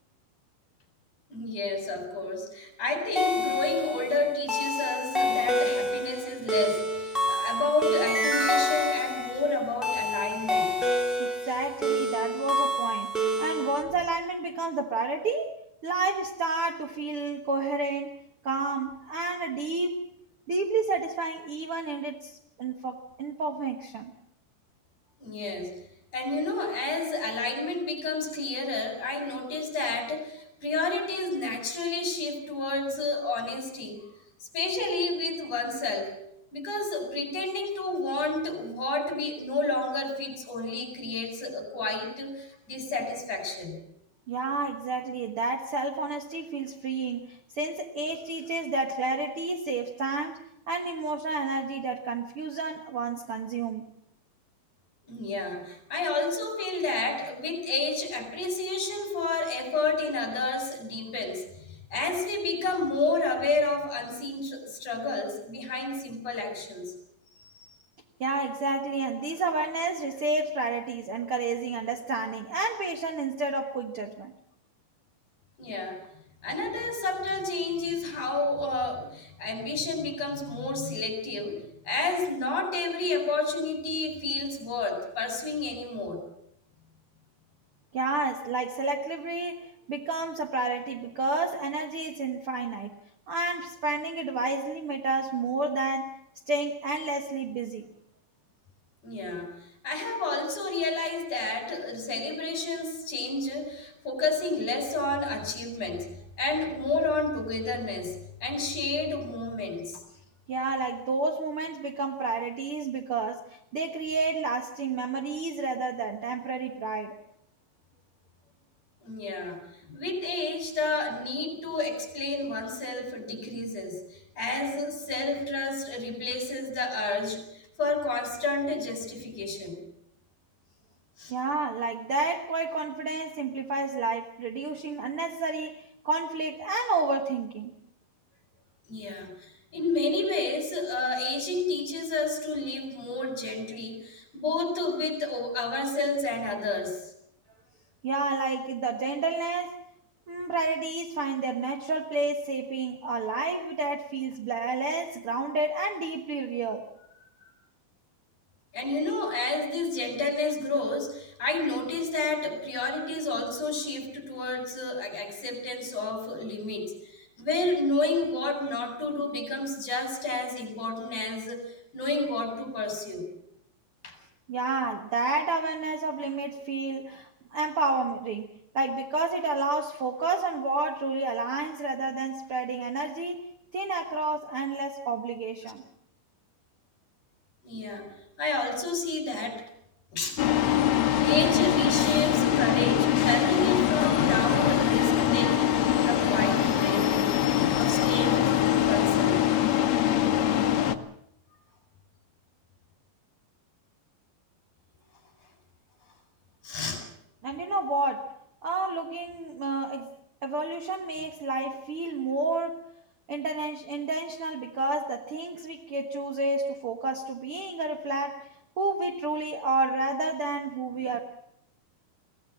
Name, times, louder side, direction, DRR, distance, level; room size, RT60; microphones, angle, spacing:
voice 1, 1.3-10.7 25.2-25.7 26.1-34.0 34.5-36.2 36.5-43.8 55.1-66.9 67.4-67.7 75.6-76.0 76.4-86.2 99.0-99.5 99.8-106.1 106.4-108.1 108.4-110.0 119.0-119.6 119.9-129.8 131.2-131.3 138.9-147.0 158.7-173.2 174.0-174.2 187.6-189.6 190.1-190.4 191.2-197.4 197.7-199.4 206.6-207.1, left 3 dB, 50° left, 5 dB, 5.9 m, -30 dB
sound 1, 3.1-13.8, left 1 dB, ahead, 1.5 m, -28 dB
voice 2, 11.2-15.5 15.8-18.2 18.4-20.0 20.5-24.1 44.3-50.4 50.7-53.8 68.2-74.3 87.9-92.9 93.3-96.1 96.5-97.8 110.5-117.1 131.3-137.7 148.0-149.7 150.3-156.8 174.5-183.4 183.7-185.8 207.4-208.3 208.6-210.1 210.4-212.8 213.3-218.5 218.8-221.2, right 3 dB, 55° right, 5 dB, 1.6 m, -30 dB
sound 2, 190.4-201.0, left 11 dB, 70° left, 1.7 m, -23 dB
23.0 x 17.0 x 7.4 m, 0.75 s
omnidirectional pair, 4.4 m